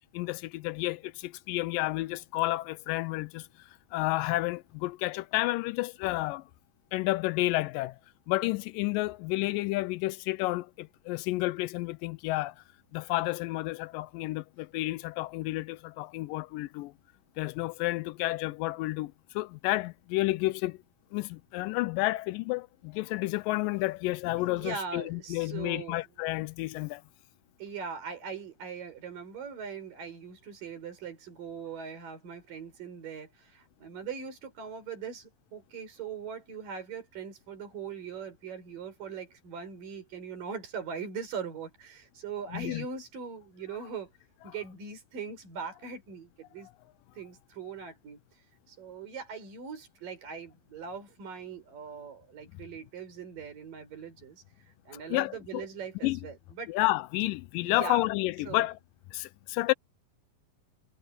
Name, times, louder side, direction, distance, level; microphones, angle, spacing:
voice 1, 0.1-6.4 6.9-8.0 8.3-12.6 12.9-16.9 17.4-20.8 21.1-27.0 42.5-42.8 55.1-55.7 56.0-56.2 56.7-58.8 59.1-59.7, left 19 dB, 85° left, 2.1 m, -31 dB
voice 2, 24.4-26.0 27.6-44.1 44.4-46.7 47.1-48.2 48.7-54.4 54.9-56.7 57.6-58.1 58.5-58.6, right 6 dB, 75° right, 6.8 m, -41 dB
omnidirectional pair, 3.9 m